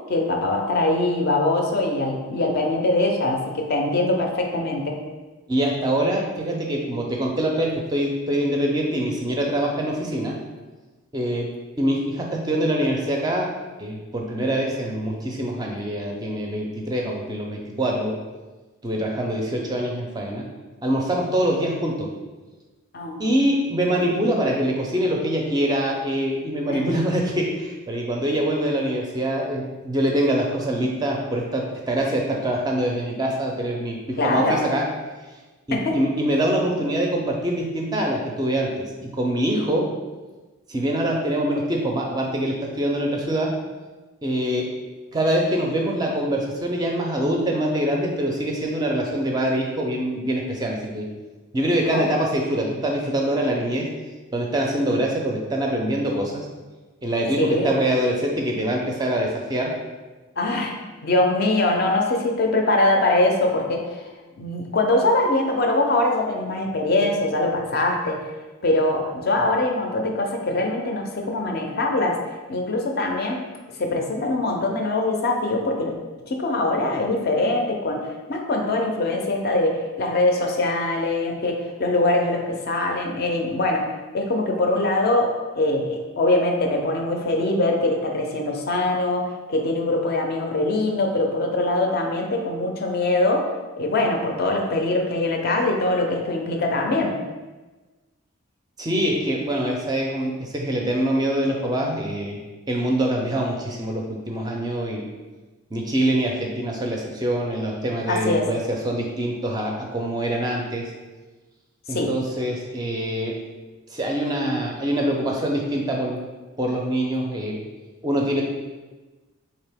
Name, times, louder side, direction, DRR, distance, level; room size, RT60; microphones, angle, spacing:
voice 1, 0.1-5.0 22.9-23.3 23.9-24.2 26.7-27.0 34.2-34.7 35.7-36.0 51.9-52.1 57.4-57.7 60.4-60.8 61.0-64.0 64.4-68.2 68.6-72.2 72.5-73.4 73.8-75.9 76.3-93.5 93.8-97.2 108.1-108.5 111.9-112.1, left 2 dB, 45° left, 2 dB, 0.4 m, -23 dB
voice 2, 5.5-10.4 11.1-11.5 11.8-13.5 13.8-18.1 18.8-20.4 20.8-22.1 23.2-34.9 35.7-38.7 39.0-39.9 40.7-43.5 44.2-44.7 45.1-51.0 51.5-53.9 54.3-56.5 57.0-59.7 98.8-102.4 102.7-105.0 105.7-110.9 111.9-113.3 113.9-116.2 116.6-117.6 118.0-118.4, right 1 dB, 20° right, 0 dB, 0.4 m, -24 dB
3.9 x 2.8 x 3.4 m, 1.2 s
head